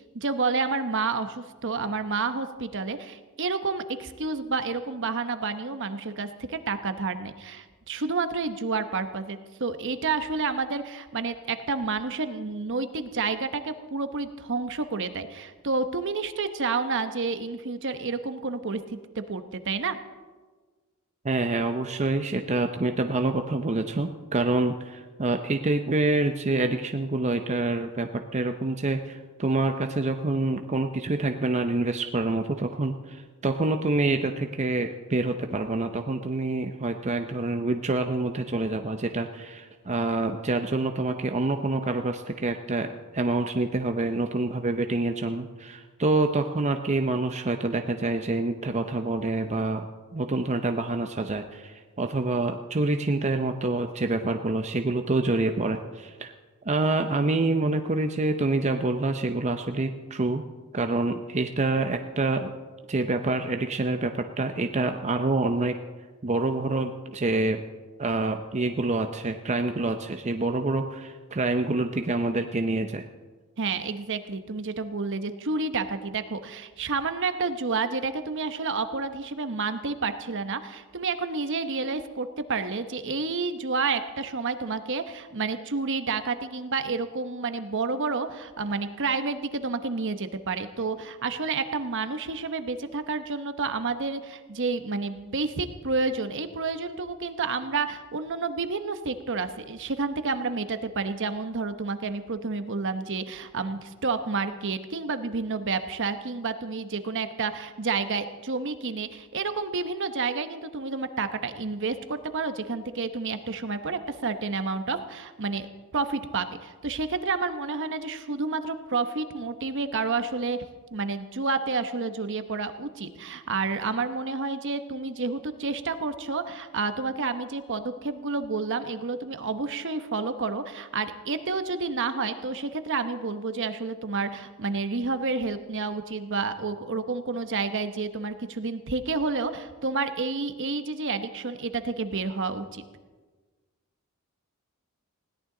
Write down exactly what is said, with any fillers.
যে বলে আমার মা অসুস্থ, আমার মা হসপিটালে, এরকম এক্সকিউজ বা এরকম বাহানা বানিয়েও মানুষের কাছ থেকে টাকা ধার নেয় শুধুমাত্র এই জুয়ার পারপাসে। তো এটা আসলে আমাদের মানে একটা মানুষের নৈতিক জায়গাটাকে পুরোপুরি ধ্বংস করে দেয়। তো তুমি নিশ্চয়ই চাও না যে ইন ফিউচার এরকম কোনো পরিস্থিতিতে পড়তে, তাই না? হ্যাঁ হ্যাঁ, অবশ্যই সেটা তুমি একটা ভালো কথা বলেছো। কারণ আহ, এই টাইপের যে অ্যাডিকশন গুলো, এটার ব্যাপারটা এরকম যে তোমার কাছে যখন কোনো কিছুই থাকবে না ইনভেস্ট করার মতো, তখন তখনও তুমি এটা থেকে বের হতে পারবে না। তখন তুমি হয়তো এক ধরনের উইথড্রয়ালের মধ্যে চলে যাবা, যেটা আহ, যার জন্য তোমাকে অন্য কোনো কারো কাছ থেকে একটা অ্যামাউন্ট নিতে হবে নতুন ভাবে বেটিং এর জন্য। তো তখন আর কি মানুষ হয়তো দেখা যায় যে মিথ্যা কথা বলে বা নতুন ধরনের বাহানা সাজায়, অথবা চুরি ছিনতাইয়ের মতো যে ব্যাপারগুলো সেগুলোতেও জড়িয়ে পড়ে। আহ, আমি মনে করি যে তুমি যা বললা সেগুলো আসলে ট্রু। কারণ এটা একটা যে ব্যাপার, এডিকশনের ব্যাপারটা, এটা আরো অনেক বড় বড় যে আহ, ইয়েগুলো আছে, ক্রাইমগুলো আছে, সেই বড় বড় ক্রাইমগুলোর দিকে আমাদেরকে নিয়ে যায়। হ্যাঁ, এক্স্যাক্টলি, তুমি যেটা বললে যে চুরি ডাকাতি, দেখো সামান্য একটা জুয়া যেটাকে তুমি আসলে অপরাধ হিসেবে মানতেই পারছিলে না, তুমি এখন নিজেই রিয়েলাইজ করতে পারলে যে এই জুয়া একটা সময় তোমাকে মানে চুরি ডাকাতি কিংবা এরকম মানে বড় বড় আহ, মানে ক্রাইমের দিকে তোমাকে নিয়ে যেতে পারে। তো আসলে একটা মানুষ হিসেবে বেঁচে থাকার জন্য তো আমাদের যে মানে বেসিক প্রয়োজন, এই প্রয়োজনটুকু কিন্তু আমরা অন্যান্য বিভিন্ন সেক্টর আছে সেখান থেকে আমরা মেটাতে পারি। যেমন ধরো তোমাকে আমি প্রথমে বললাম যে স্টক মার্কেট কিংবা বিভিন্ন ব্যবসা কিংবা তুমি যে কোনো একটা জায়গায় জমি কিনে এরকম বিভিন্ন জায়গায় কিন্তু তুমি তোমার টাকাটা ইনভেস্ট করতে পারো, যেখান থেকে তুমি একটা সময় পর একটা সার্টেন অ্যামাউন্ট অফ মানে প্রফিট পাবে। তো সেক্ষেত্রে আমার মনে হয় না যে শুধুমাত্র প্রফিট মোটিভে কারো আসলে মানে জুয়াতে আসলে জড়িয়ে পড়া উচিত। আর আমার মনে হয় যে তুমি যেহেতু চেষ্টা করছো, আহ, তোমাকে আমি যে পদক্ষেপগুলো বললাম এগুলো তুমি অবশ্যই ফলো করো। আর এতেও যদি না হয় তো সেক্ষেত্রে আমি বলবো যে আসলে তোমার মানে রিহাবের হেল্প নেওয়া উচিত, বা ও- ওরকম কোনো জায়গায় যে তোমার কিছুদিন থেকে হলেও তোমার এই এই যে যে অ্যাডিকশন এটা থেকে বের হওয়া উচিত।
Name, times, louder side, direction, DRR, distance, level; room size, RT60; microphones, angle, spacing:
voice 1, 0.1-20.0 73.6-115.7 115.9-120.6 120.9-142.8, right 4 dB, 55° right, 10 dB, 0.9 m, -30 dB
voice 2, 21.2-49.9 50.1-56.3 56.7-60.4 60.7-62.5 62.9-65.7 66.2-67.6 68.0-73.0, right 2 dB, 30° right, 6 dB, 0.7 m, -27 dB
20.0 x 17.0 x 3.9 m, 1.4 s
head